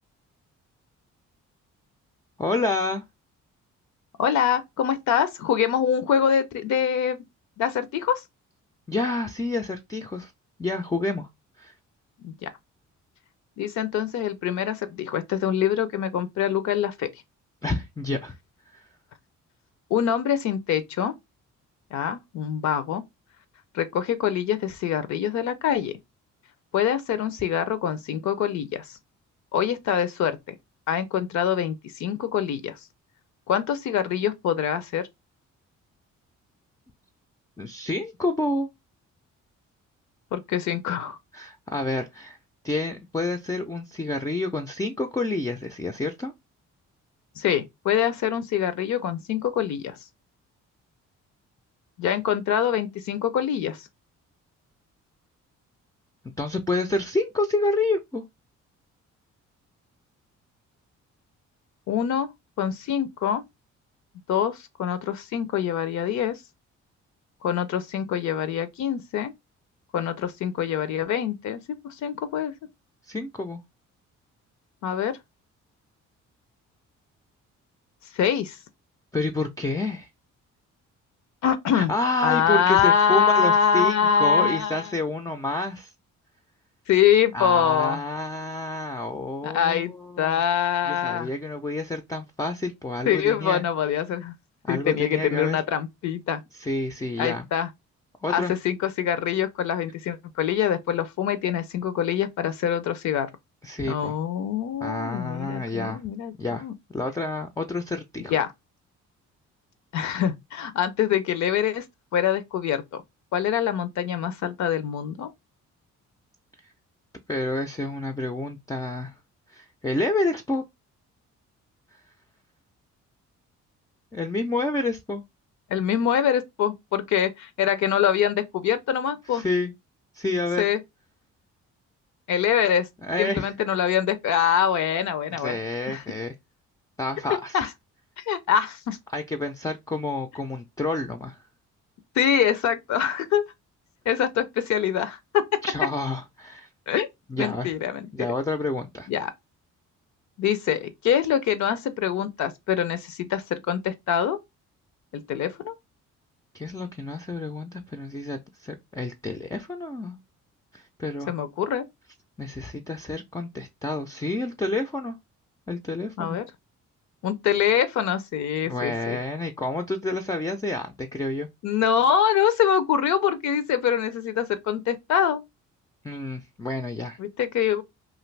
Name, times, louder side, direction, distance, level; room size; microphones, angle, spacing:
voice 1, 2.4-3.0 8.9-10.3 10.6-11.3 11.6-11.7 17.6-18.3 18.7-18.8 37.6-38.7 41.3-42.4 42.6-46.3 56.4-58.2 73.1-73.6 79.1-80.1 81.7-85.9 87.3-90.4 90.9-93.6 94.6-95.6 96.6-97.5 98.2-98.6 103.6-104.2 104.8-106.0 106.4-106.6 106.9-108.3 117.3-119.1 119.5-120.6 124.1-125.2 129.3-129.7 130.1-130.6 133.0-133.5 135.3-136.3 137.0-137.7 139.1-141.4 145.6-146.7 147.3-147.7 148.1-149.1 156.5-160.2 160.7-161.3 162.4-165.2 165.7-166.4 168.6-171.5 176.0-177.2, left 2 dB, 10° left, 0.3 m, -29 dB
voice 2, 4.2-7.2 7.6-8.2 12.2-12.5 13.6-17.1 19.9-21.1 21.9-23.0 23.7-25.9 26.7-29.0 29.5-30.4 30.9-32.8 33.5-35.1 40.3-41.2 47.4-50.0 52.0-53.9 61.9-62.3 62.6-63.4 64.3-66.4 67.4-69.3 69.9-72.5 74.8-75.2 78.1-78.6 81.4-81.9 82.2-84.9 86.9-88.0 89.4-89.9 90.2-91.3 93.1-94.3 94.7-96.4 97.2-97.7 98.3-103.3 103.8-106.7 108.3-108.5 109.9-111.8 112.1-113.0 113.3-115.3 125.7-129.4 130.6-130.8 132.3-132.9 133.2-135.6 135.9-136.0 137.5-137.7 138.2-139.0 142.2-143.4 144.1-145.6 146.9-147.1 147.4-148.1 149.1-149.3 150.4-154.4 155.1-155.8 161.3-161.8 166.2-166.4 167.2-169.2 171.6-175.4 177.2-177.8, left 9 dB, 70° left, 0.5 m, -24 dB
2.5 x 2.5 x 3.1 m
cardioid pair, 90°, 30 cm